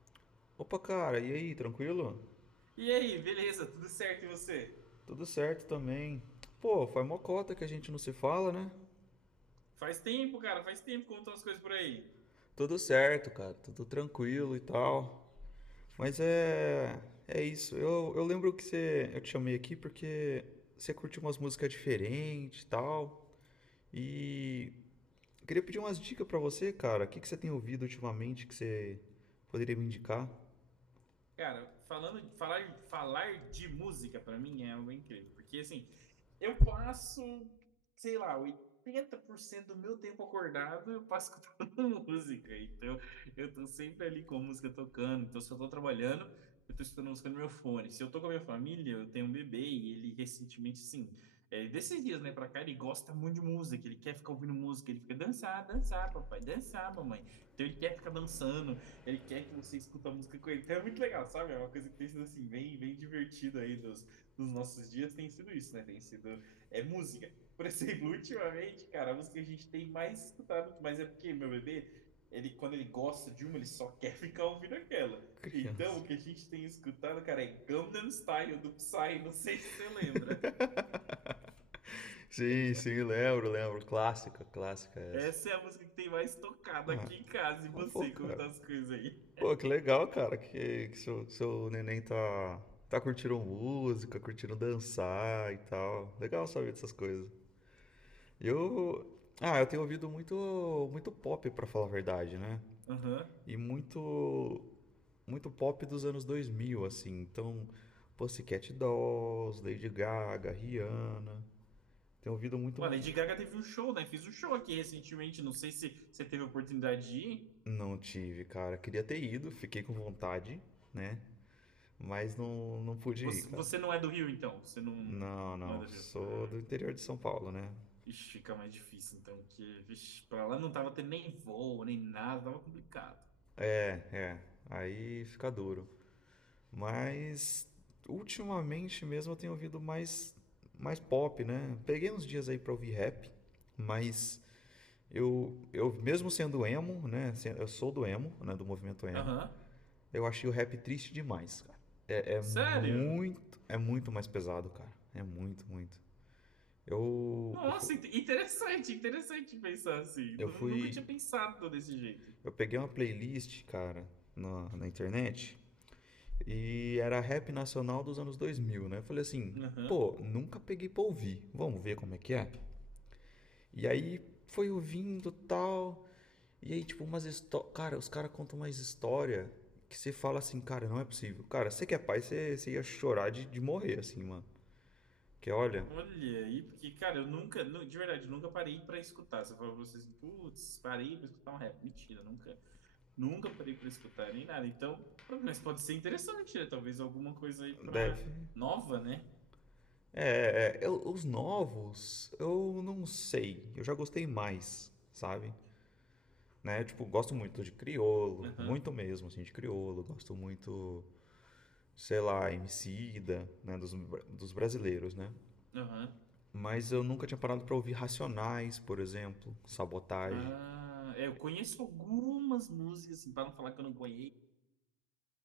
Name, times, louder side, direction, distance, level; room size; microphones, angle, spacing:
voice 1, 0.6-2.2 5.1-6.2 6.6-8.7 12.6-15.1 16.0-17.0 17.3-20.5 20.8-23.1 23.9-24.7 25.5-29.0 29.5-30.3 75.4-75.7 79.6-81.4 81.8-85.2 86.9-87.1 87.7-88.4 89.4-92.6 92.9-97.3 98.4-99.0 99.4-102.6 103.5-104.6 105.3-107.7 108.2-111.4 112.3-113.0 117.7-120.6 120.9-121.2 122.0-123.6 125.1-127.8 133.6-134.4 134.7-135.9 136.7-137.6 138.1-140.3 140.8-143.2 143.8-144.4 144.7-149.3 150.1-151.6 152.1-153.4 153.7-155.9 156.9-157.6 160.4-161.0 162.4-164.1 164.4-165.6 166.5-169.6 169.9-172.5 173.7-174.2 174.5-176.0 176.6-179.5 179.9-184.4 185.4-185.9 197.8-198.5 200.1-204.9 205.2-205.5 206.6-211.0 212.0-215.3 216.5-220.5, left 3 dB, 10° left, 1.1 m, -37 dB
voice 2, 2.8-4.7 9.8-12.1 31.4-36.1 36.4-37.6 38.0-38.6 38.9-46.3 46.7-67.3 67.6-71.9 72.3-75.3 75.5-80.4 82.7-82.8 85.1-89.5 102.9-103.3 112.8-117.4 123.2-125.3 125.6-126.6 128.1-133.2 149.1-149.5 152.5-153.1 157.5-162.2 169.5-170.0 185.9-192.6 193.2-198.2 198.6-199.2 208.4-208.8 215.7-216.1 220.3-224.3, right 11 dB, 85° right, 1.0 m, -40 dB
29.0 x 19.0 x 9.8 m
hypercardioid pair, 90°, 9 cm